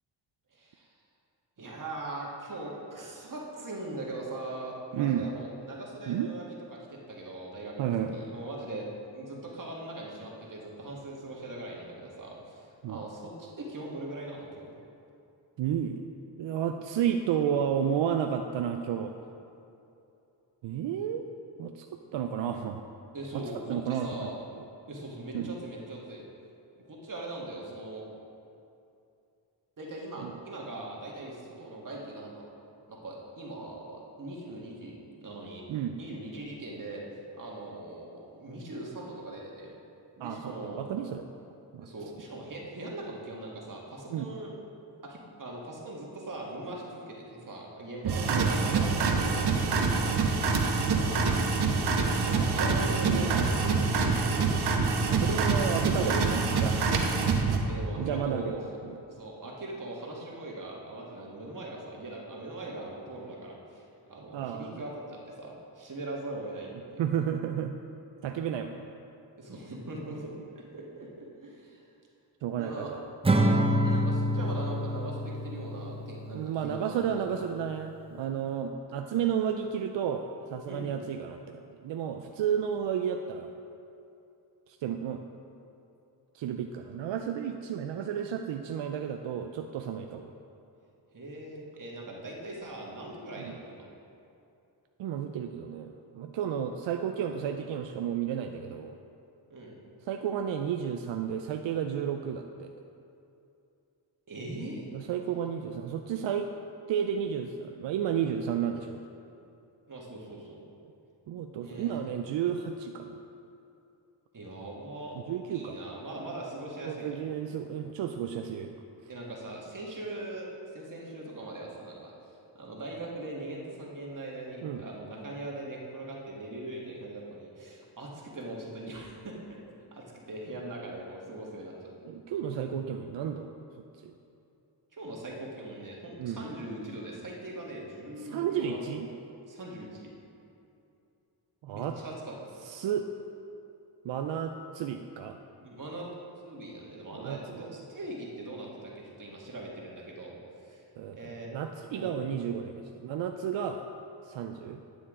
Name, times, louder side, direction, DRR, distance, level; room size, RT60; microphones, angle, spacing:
voice 1, 0.5-0.9 1.6-6.4 6.7-8.9 9.1-14.7 23.1-24.3 24.9-26.2 26.8-28.0 29.8-32.4 32.9-35.6 36.0-39.8 40.2-40.8 41.8-44.5 45.0-51.2 52.2-54.8 57.6-58.6 59.1-67.0 69.4-71.8 72.6-72.9 73.8-77.2 80.6-80.9 91.1-93.8 99.5-99.7 104.3-104.8 109.9-110.6 111.6-112.1 114.3-115.2 115.5-117.2 119.1-122.1 122.5-131.9 134.9-138.8 139.5-140.1 141.7-142.5 145.6-146.1 146.4-150.4 150.6-150.8 151.1-151.5 151.9-152.2, right 2 dB, 45° right, -2 dB, 1.7 m, -41 dB
voice 2, 4.9-5.3 6.1-6.3 7.8-8.2 12.8-13.0 15.6-16.1 16.4-19.2 20.6-21.2 21.6-21.9 22.1-22.8 23.3-24.3 24.6-24.7 25.3-25.5 30.2-30.3 35.7-36.0 40.2-41.3 41.7-41.9 44.1-44.3 48.3-48.5 53.1-53.4 55.2-56.9 58.0-59.0 64.3-64.8 67.0-67.7 68.2-69.0 72.4-73.0 73.5-73.8 76.3-83.5 84.7-85.2 86.3-90.3 93.4-93.5 95.0-99.0 100.1-102.7 104.9-106.5 106.9-109.0 111.3-113.2 115.1-115.8 116.8-118.8 124.6-124.8 132.1-133.5 134.0-134.1 136.2-136.4 138.2-139.1 141.6-142.0 142.6-143.1 144.0-145.4 147.1-147.6 151.0-153.9 154.2-154.8, right 8 dB, 80° right, 5 dB, 0.5 m, -32 dB
sound 1, 48.0-57.6, right 4 dB, 65° right, 1.0 m, -26 dB
Acoustic guitar / Strum, 73.2-76.6, right 1 dB, 15° right, 0.7 m, -27 dB
10.0 x 7.0 x 3.7 m, 2.7 s
cardioid pair, 70°, 43 cm